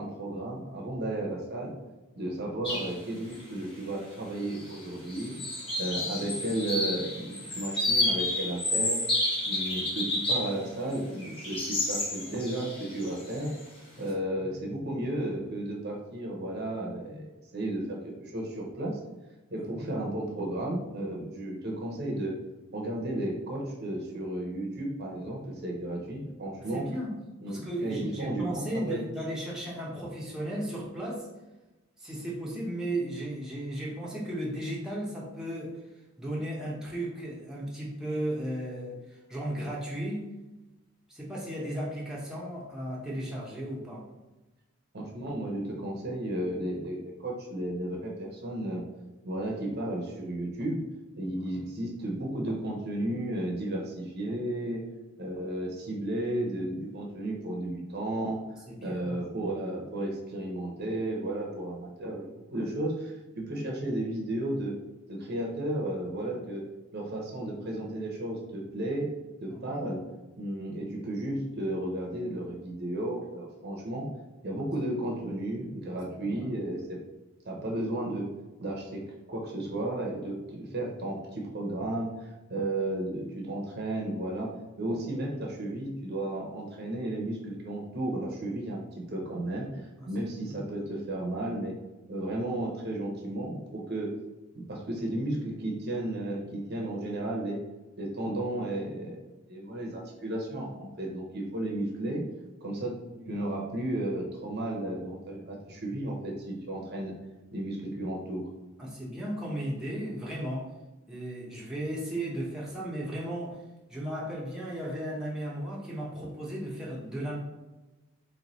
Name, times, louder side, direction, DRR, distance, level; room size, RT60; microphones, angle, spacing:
voice 1, 0.0-1.7 2.2-5.3 5.8-9.0 9.4-13.5 14.0-17.3 17.5-19.0 19.5-22.3 22.7-26.8 27.4-29.0 44.9-48.8 49.2-50.8 51.2-54.8 55.2-58.4 58.8-64.8 65.1-66.6 66.9-69.1 69.4-70.0 70.4-74.1 74.4-77.0 77.4-78.3 78.6-79.0 79.3-84.5 84.8-91.7 92.1-94.1 94.5-97.6 98.0-99.2 99.5-102.3 102.6-103.0 103.3-107.1 107.5-108.5, right 1 dB, 55° right, -1 dB, 0.9 m, -33 dB
sound 1, 2.6-2.9 3.3-3.4 4.4-4.8 5.1-10.5 10.9-13.6, left 1 dB, 25° left, 1.2 m, -30 dB
voice 2, 19.6-19.9 26.7-27.1 27.5-31.3 32.0-35.7 36.2-40.3 41.1-44.0 51.5-51.6 58.7-59.2 69.5-69.8 76.3-76.5 90.0-90.1 90.4-90.7 102.7-102.8 103.1-103.4 108.8-110.7 111.1-113.6 113.9-117.4, right 1 dB, 5° right, -6 dB, 0.9 m, -35 dB
3.2 x 3.2 x 4.1 m, 1.1 s
head